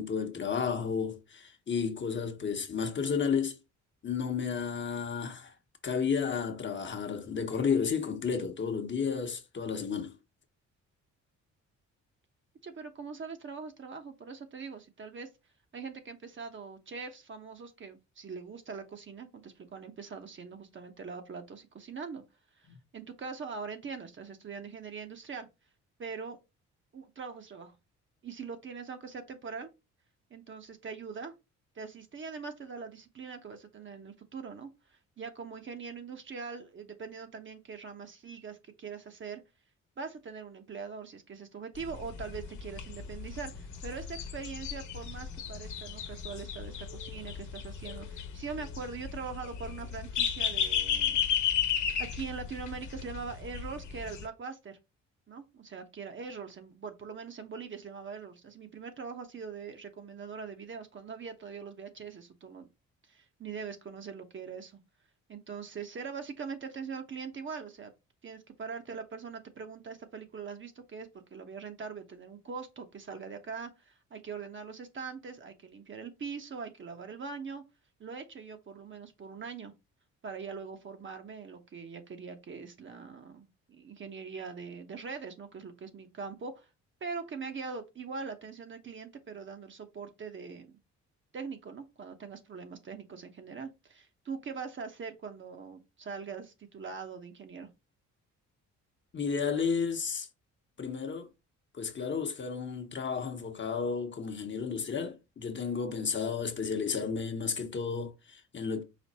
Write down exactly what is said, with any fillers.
punto del trabajo y cosas pues más personales, no me da cabida a trabajar de corrido, sí, completo, todos los días, toda la semana. Che, pero como sabes, trabajo es trabajo, por eso te digo, si tal vez hay gente que ha empezado, chefs famosos que si le gusta la cocina, como te explico, han empezado siendo justamente lavaplatos y cocinando. En tu caso, ahora entiendo, estás estudiando ingeniería industrial, pero uh, trabajo es trabajo. Y si lo tienes, aunque sea temporal, entonces te ayuda, te asiste y además te da la disciplina que vas a tener en el futuro, ¿no? Ya como ingeniero industrial, eh, dependiendo también qué ramas sigas, qué quieras hacer, vas a tener un empleador si es que ese es tu objetivo o tal vez te quieras independizar. Pero esta experiencia, por más que parezca no casual esta de esta cocina que estás haciendo, si yo me acuerdo, yo he trabajado por una franquicia de aquí en Latinoamérica se llamaba Errols, que era el Blockbuster, ¿no? O sea, que era Errols, en, bueno, por lo menos en Bolivia se llamaba Errols. Así, mi primer trabajo ha sido de recomendadora de videos, cuando había todavía los V H S, o tú no, ni debes conocer lo que era eso. Entonces, era básicamente atención al cliente igual, o sea, tienes que pararte, la persona te pregunta, ¿esta película la has visto? ¿Qué es? Porque la voy a rentar, voy a tener un costo que salga de acá, hay que ordenar los estantes, hay que limpiar el piso, hay que lavar el baño. Lo he hecho yo por lo menos por un año para ya luego formarme en lo que ya quería, que es la ingeniería de, de redes, ¿no? Que es lo que es mi campo, pero que me ha guiado igual la atención al cliente, pero dando el soporte de técnico, ¿no? Cuando tengas problemas técnicos en general. ¿Tú qué vas a hacer cuando salgas titulado de ingeniero? Mi ideal es, primero, pues claro, buscar un trabajo enfocado como ingeniero industrial. Yo tengo pensado especializarme más que todo en lo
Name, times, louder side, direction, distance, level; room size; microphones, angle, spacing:
voice 1, 0.0-3.6 4.0-5.5 5.8-10.1 99.1-100.3 100.8-101.3 101.7-108.8, left 6 dB, 40° left, 0.9 m, -32 dB
voice 2, 12.6-15.3 15.7-22.2 22.6-22.7 22.9-25.5 26.0-26.4 26.9-27.7 28.2-29.7 30.3-31.3 31.7-39.4 40.0-51.2 52.0-54.8 55.3-62.7 63.1-64.8 65.3-67.9 68.2-77.6 78.0-79.7 80.2-86.7 87.0-90.8 91.3-97.7, right 5 dB, 40° right, 0.9 m, -42 dB
sound 1, 41.8-54.2, left 8 dB, 75° left, 1.0 m, -34 dB
5.1 x 2.1 x 4.0 m
cardioid pair, 90°, 30 cm